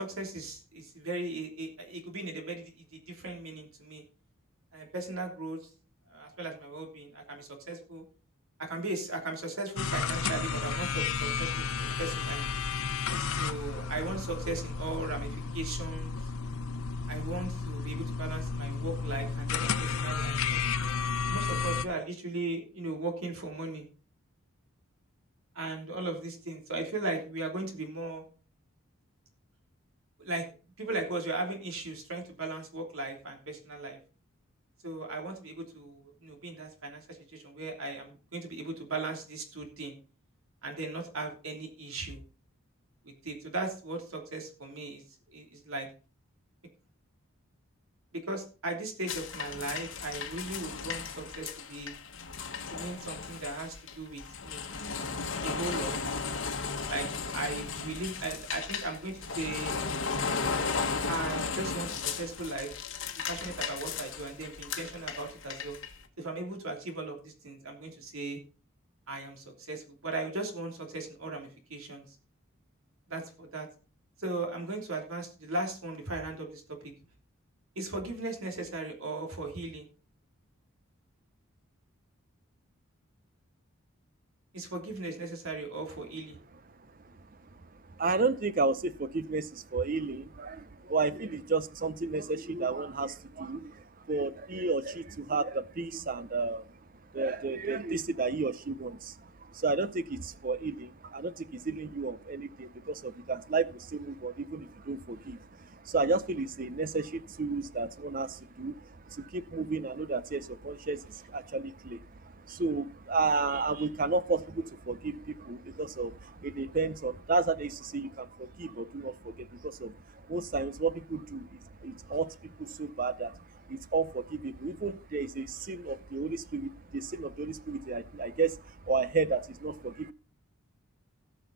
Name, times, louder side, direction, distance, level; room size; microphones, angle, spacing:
voice 1, 0.0-4.0 4.7-5.6 6.1-8.0 8.6-12.5 13.4-16.3 17.1-20.6 21.3-23.9 25.5-28.2 30.2-30.4 30.8-34.0 34.8-39.9 40.6-42.2 43.0-45.0 45.3-45.9 48.1-51.9 52.7-54.7 55.4-55.9 56.9-57.1 57.3-59.7 61.1-62.7 63.3-65.7 66.2-68.4 69.1-72.2 73.1-73.7 74.2-76.9 77.7-79.9 84.5-86.4, right 2 dB, 80° right, 3.2 m, -37 dB
sound 1, 9.8-21.8, left 5 dB, 85° left, 0.9 m, -32 dB
metal shop hoist chains thick rattle pull on track, 49.1-66.0, left 5 dB, 65° left, 1.4 m, -35 dB
voice 2, 88.0-96.7 97.1-130.1, right 3 dB, 40° right, 0.6 m, -32 dB
17.5 x 6.3 x 4.0 m
head